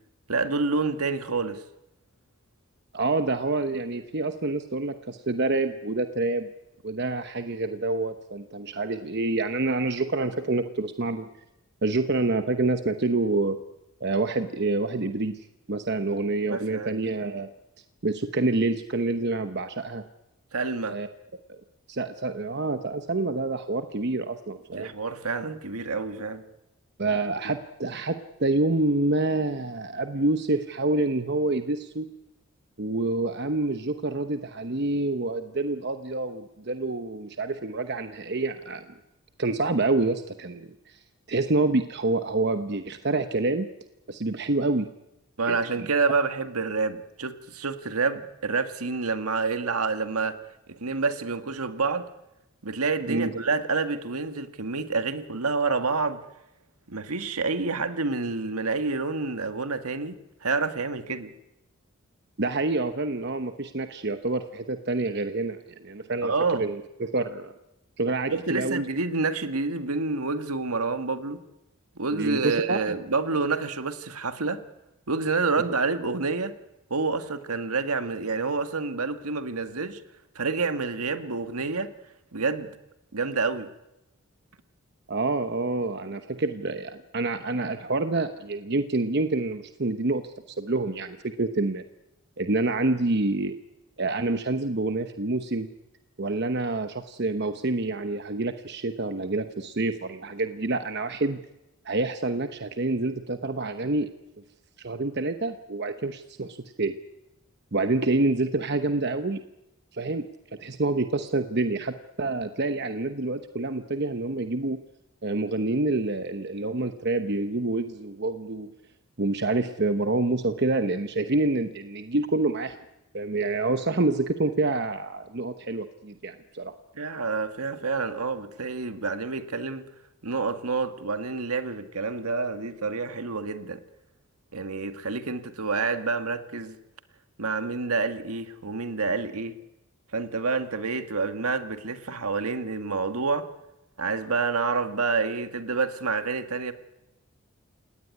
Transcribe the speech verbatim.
لا، دول لون تاني خالص. اه ده هو يعني في اصلا ناس تقول لك اصل ده راب وده تراب وده حاجه غير دوت، فانت مش عارف ايه يعني. انا انا الجوكر انا فاكر ان انا كنت بسمع له. الجوكر انا فاكر ان انا سمعت له آه، واحد آه، واحد ابريل مثلا، اغنيه اغنيه مثلا تانية من سكان الليل. سكان الليل دي انا بعشقها. سلمى. اه س- س- آه، سلمى ده ده حوار كبير اصلا، ده فاهم. حوار فعلا كبير قوي فعلا. فحتى حتى يوم ما ابي يوسف حاول ان هو يدسه، وقام الجوكر ردت عليه واداله القضيه واداله مش عارف المراجعه النهائيه. كان صعب قوي يا اسطى. كان تحس ان هو بي هو هو بيخترع كلام بس بيبقى حلو قوي ما انا عشان يعني. كده بقى بحب الراب. شفت شفت الراب الراب سين لما ايه اللي ع- لما اتنين بس بينكشوا في بعض، بتلاقي الدنيا مم. كلها اتقلبت وينزل كمية اغاني كلها ورا بعض. مفيش اي حد من من اي لون غنى تاني هيعرف يعمل كده. ده حقيقي، هو فعلا اه مفيش نكش يعتبر في حتت تانية غير هنا يعني. انا فعلا فاكر ان اه، الجوكر الجوكر قعد شفت كتير لسه قوي الجديد النكش الجديد بين ويجز ومروان بابلو. ويجز بينكشوا آه، بعض. بابلو نكشه بس في حفلة. ويجز نادي رد عليه بأغنية، وهو أصلا كان راجع من، يعني هو أصلا بقاله كتير ما بينزلش، فرجع من الغياب بأغنية بجد جامدة أوي. اه اه انا فاكر ده يعني. انا انا الحوار ده يعني يمكن يمكن بشوف ان دي نقطه تحسب لهم يعني. فكره ان ان انا عندي انا مش هنزل باغنيه في الموسم، ولا انا شخص موسمي يعني هاجي لك في الشتاء ولا هاجي لك في الصيف ولا الحاجات دي. لا انا واحد هيحصل نكش هتلاقيني نزلت بثلاث اربع اغاني في شهرين ثلاثه، وبعد كده مش هتسمع صوتي تاني. وبعدين تلاقيني نزلت بحاجه جامده قوي، فاهم. فتحس ان هو بيكسر الدنيا. حتى تلاقي الاعلانات دلوقتي كلها متجهه ان هم يجيبوا آه، مغنيين ال- ال- اللي هم التراب، يجيبوا ويجز وبابلو ومش عارف آه، مروان موسى وكده، لان شايفين ان ان الجيل كله معاهم، فاهم؟ يعني هو الصراحه مزيكتهم فيها نقط حلوه كتير يعني بصراحه. فيها فيها فعلا. اه، بتلاقي بعدين بيتكلم نقط نقط، وبعدين اللعب في الكلام ده دي طريقة حلوة جدا. يعني تخليك انت تبقى قاعد بقى مركز مع مين ده قال ايه ومين ده قال ايه. فانت بقى انت بقيت تبقى دماغك بتلف حوالين الموضوع. عايز بقى انا اعرف بقى ايه، تبدأ بقى تسمع اغاني تانية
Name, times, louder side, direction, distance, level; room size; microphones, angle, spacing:
voice 1, 0.3-1.6 16.5-17.0 20.5-21.0 24.7-26.4 45.4-50.4 50.7-52.1 52.6-56.2 56.9-61.3 66.2-66.7 68.3-71.4 72.0-74.6 75.1-76.5 76.9-80.0 80.4-81.9 82.3-82.7 83.1-83.7 126.9-129.9 130.2-133.8 134.5-136.8 137.4-139.6 140.1-143.5 144.0-146.7, right 4 dB, 85° right, 1.7 m, -28 dB
voice 2, 2.9-6.5 6.8-11.3 11.8-13.6 14.0-17.5 18.0-20.0 20.9-21.1 21.9-24.9 27.0-32.1 32.8-38.8 39.4-41.0 41.3-43.7 44.1-44.9 45.5-45.9 53.1-53.3 62.4-67.5 68.0-68.9 72.1-72.8 85.1-91.8 92.4-93.6 94.0-95.7 96.2-101.4 101.8-104.1 104.8-106.9 107.7-109.4 109.9-110.3 110.6-114.8 115.2-118.7 119.2-122.8 123.1-126.7, right 2 dB, 50° right, 1.0 m, -27 dB
28.5 x 18.0 x 9.7 m
head